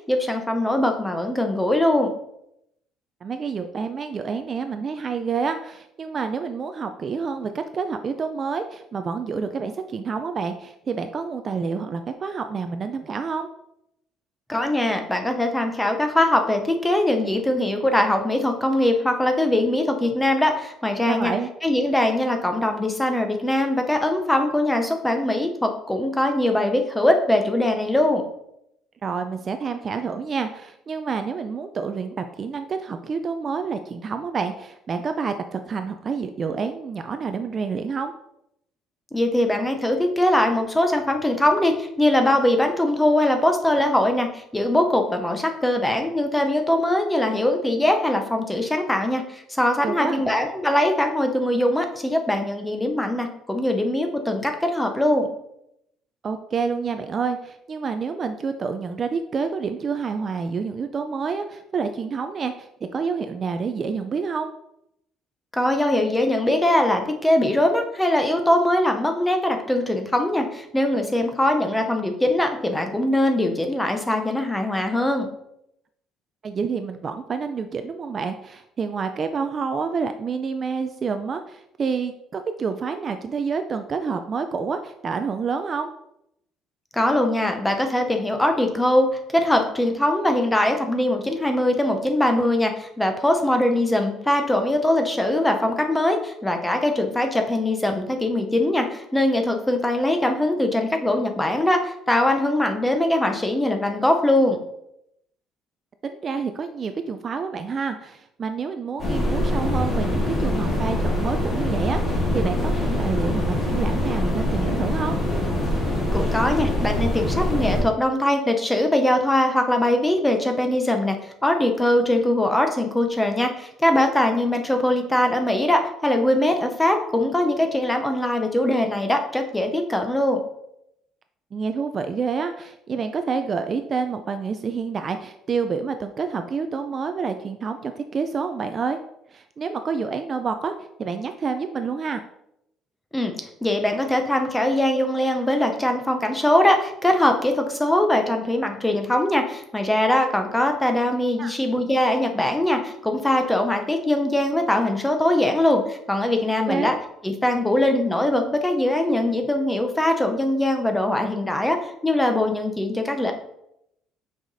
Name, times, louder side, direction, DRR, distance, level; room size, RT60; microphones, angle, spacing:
voice 1, 0.1-2.1 14.5-21.3 21.6-28.2 39.1-55.3 65.5-75.3 86.9-104.6 116.1-121.2 121.4-130.4 143.1-143.3 143.6-157.0 157.2-163.3, left 1 dB, 5° left, 5 dB, 0.7 m, -21 dB
voice 2, 3.2-13.5 21.0-21.5 29.0-38.1 49.8-50.2 56.2-64.5 76.4-85.9 106.0-115.2 131.5-139.0 139.3-140.7 141.0-142.2 151.4-151.5 156.7-156.9, right 5 dB, 30° right, 8 dB, 0.4 m, -28 dB
sound 1, 109.0-117.8, left 1 dB, 25° left, 2.1 m, -24 dB
6.2 x 4.9 x 4.0 m, 0.79 s
cardioid pair, 165°, 0 cm